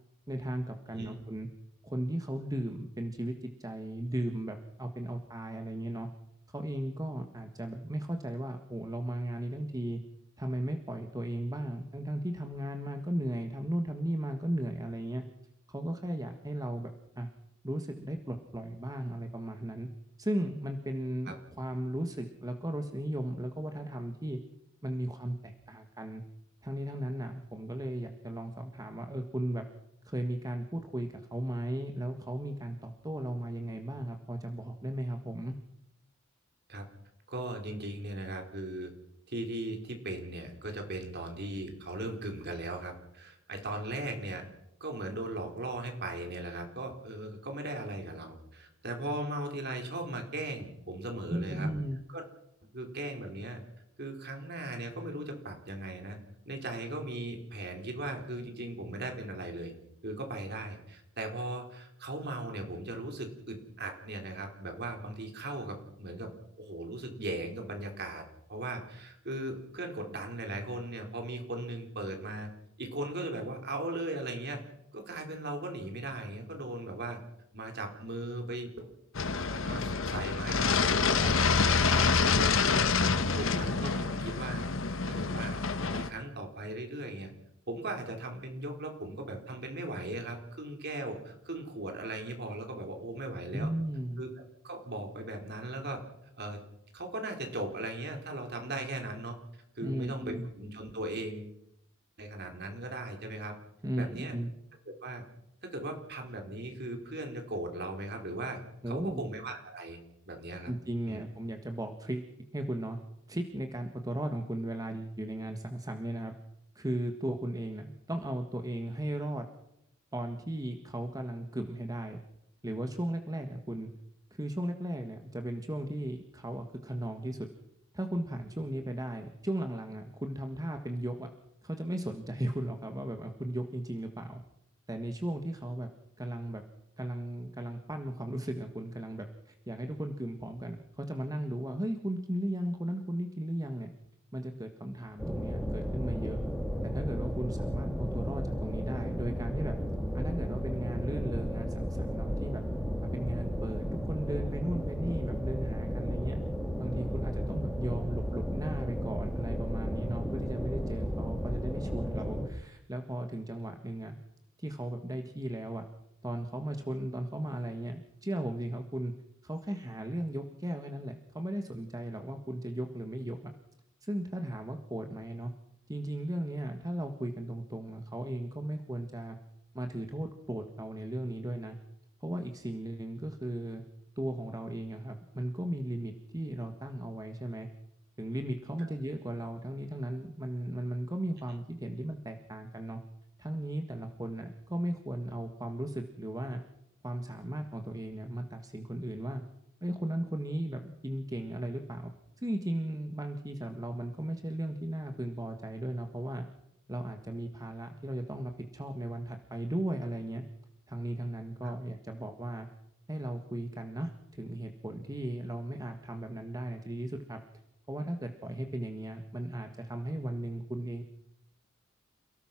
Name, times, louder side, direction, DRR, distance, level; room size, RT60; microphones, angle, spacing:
voice 1, 0.3-1.5 1.8-6.1 6.5-10.0 10.4-15.2 15.7-17.3 17.6-19.9 20.2-24.4 24.8-26.2 26.6-29.7 30.0-35.6 51.3-52.0 93.5-94.2 99.8-100.5 103.8-104.5 108.8-109.3 110.7-112.3 112.5-113.0 113.3-116.3 116.7-119.4 120.1-122.2 122.6-123.9 124.3-127.5 127.9-131.3 131.6-134.4 134.9-135.9 136.2-136.6 137.0-143.9 144.3-146.4 146.8-149.7 150.1-152.6 153.1-156.4 156.8-164.2 164.6-165.8 166.2-169.1 169.4-173.5 174.0-175.5 175.9-179.4 179.7-181.8 182.2-183.8 184.2-187.7 188.2-193.0 193.4-196.6 197.0-199.4 199.8-202.1 202.4-206.4 206.9-210.4 210.9-212.7 213.1-217.4 217.9-221.0, right 1 dB, 20° right, 6 dB, 1.6 m, -36 dB
voice 2, 37.3-38.9 39.3-44.4 44.8-51.7 52.1-52.2 52.7-53.6 54.0-56.2 56.4-59.7 60.0-66.3 66.6-68.2 68.5-72.5 72.8-74.6 74.9-77.2 77.5-78.9 79.6-81.4 81.6-84.7 85.1-87.3 87.7-93.7 94.2-94.3 94.6-96.0 96.4-96.6 96.9-99.4 99.7-101.6 102.2-103.5 103.9-104.3 105.0-105.2 105.6-108.6 108.8-110.0 110.3-110.7 111.1-111.2 188.8-188.9 211.6-211.7, right 2 dB, 55° right, 4 dB, 4.6 m, -38 dB
sound 1, 79.1-86.1, left 4 dB, 70° left, 1.3 m, -27 dB
sound 2, 145.2-162.5, equal, ahead, 2.0 m, -34 dB
29.0 x 18.0 x 6.1 m, 0.79 s
head